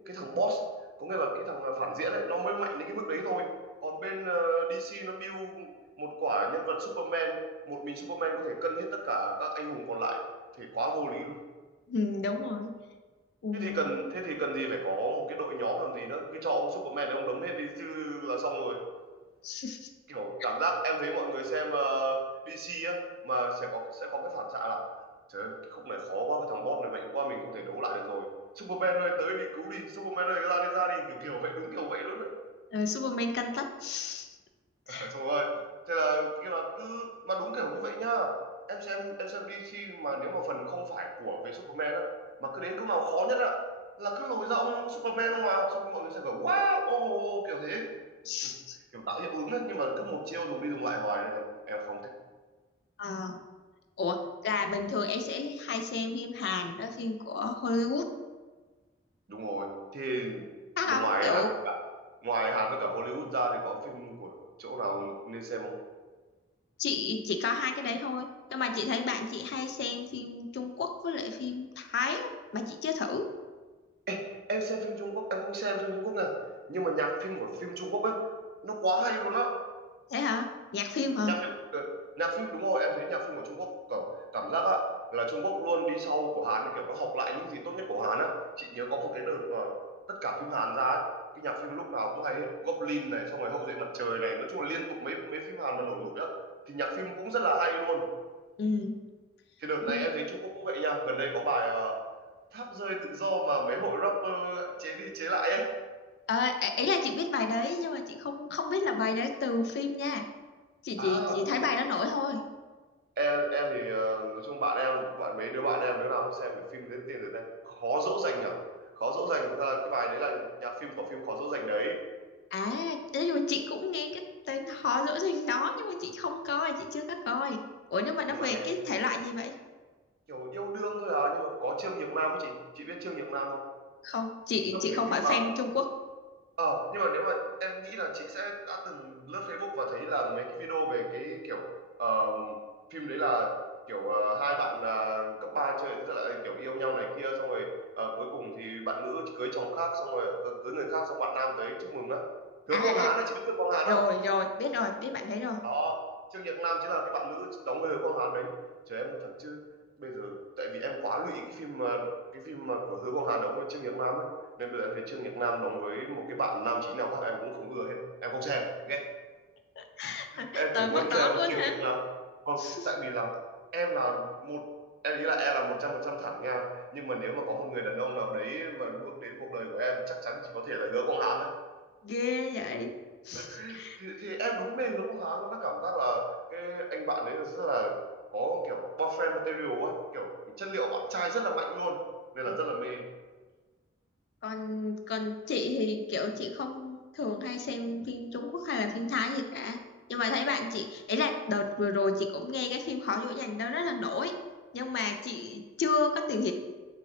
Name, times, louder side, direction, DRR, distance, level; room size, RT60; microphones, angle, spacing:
voice 1, 0.1-0.6 1.0-3.5 3.8-5.7 6.0-7.4 7.7-10.2 10.6-11.4 13.5-18.8 20.1-23.0 23.2-24.8 25.3-28.3 28.6-32.3 34.9-35.5 35.9-38.3 38.7-42.1 42.4-43.6 44.0-47.9 48.9-52.0 59.3-60.5 60.9-61.7 62.2-65.7 74.1-76.3 76.7-78.2 78.6-79.5 81.3-81.9 82.2-84.1 84.3-89.7 90.1-91.0 91.4-96.3 96.7-98.0 99.6-102.0 102.5-105.7 111.0-111.7 113.2-118.5 119.0-122.0 128.3-128.7 130.3-133.6 134.7-135.4 136.6-141.6 142.0-142.6 142.9-143.5 143.9-147.7 148.0-152.2 152.7-154.0 155.6-156.0 156.3-158.5 158.9-159.6 160.0-164.2 164.6-169.0 170.3-172.0 172.5-173.3 173.7-174.6 175.0-181.5 183.3-188.0 188.3-190.3 190.6-192.0 192.4-193.0, right 2 dB, 55° right, 3 dB, 0.4 m, -32 dB
voice 2, 11.9-12.7 13.4-13.9 19.4-19.9 32.7-34.3 34.9-35.1 48.3-48.8 53.0-53.4 54.0-58.1 60.8-61.5 66.8-73.3 80.1-81.3 98.6-99.0 99.9-100.1 106.3-110.2 110.8-112.4 122.5-127.6 127.9-129.5 134.0-135.8 152.7-153.1 153.9-155.6 169.8-171.7 172.6-172.9 182.0-182.9 183.2-184.0 192.5-192.6 194.4-199.8 200.1-204.3 204.7-206.5, left 4 dB, 65° left, 7 dB, 0.3 m, -31 dB
3.7 x 2.8 x 3.0 m, 1.3 s
head